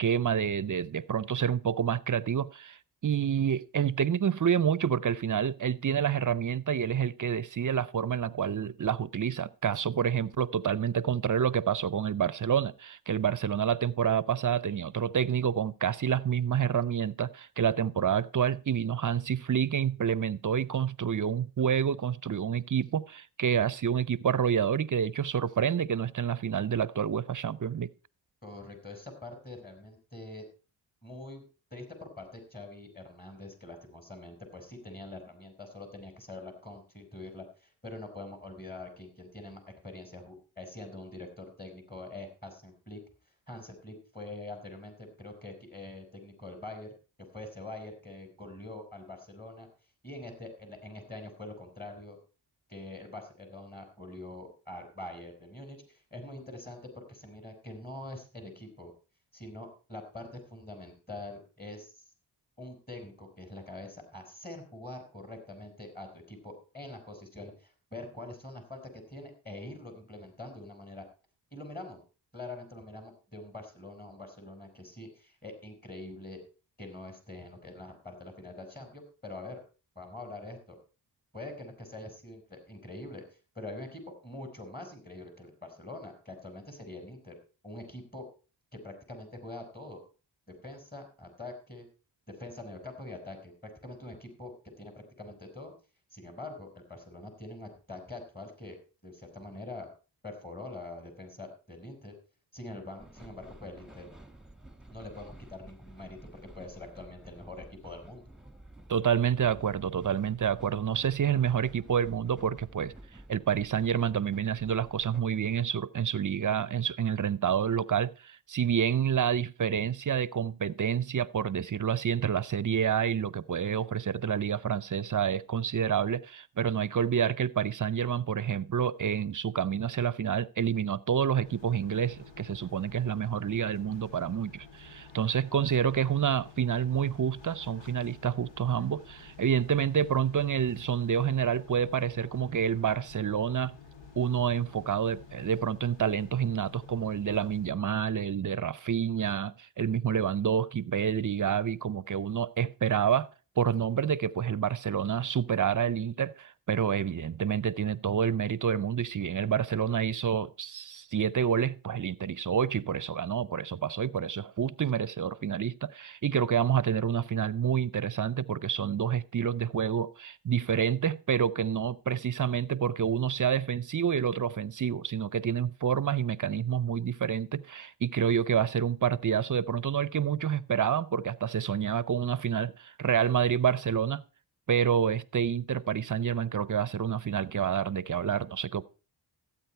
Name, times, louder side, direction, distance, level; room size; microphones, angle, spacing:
voice 1, 0.0-27.9 108.9-112.9 113.3-143.7 144.2-153.3 153.6-184.2 184.7-188.9, right 8 dB, 45° right, 0.6 m, -28 dB
voice 2, 28.4-30.4 31.0-31.4 31.7-43.0 43.5-46.9 47.3-49.7 50.0-52.2 52.7-58.9 59.3-62.0 62.6-71.1 71.5-72.0 72.3-76.4 76.8-79.6 79.9-80.8 81.3-83.2 83.5-87.4 87.6-88.3 88.7-90.0 90.5-91.9 92.3-95.7 96.1-99.9 100.2-102.2 102.5-104.1 104.9-108.3, left 2 dB, 20° left, 4.9 m, -44 dB
sound 1, 103.0-115.5, right 1 dB, ahead, 1.7 m, -52 dB
sound 2, 131.4-147.7, left 5 dB, 70° left, 2.2 m, -51 dB
14.5 x 8.8 x 4.4 m
cardioid pair, 40°, 46 cm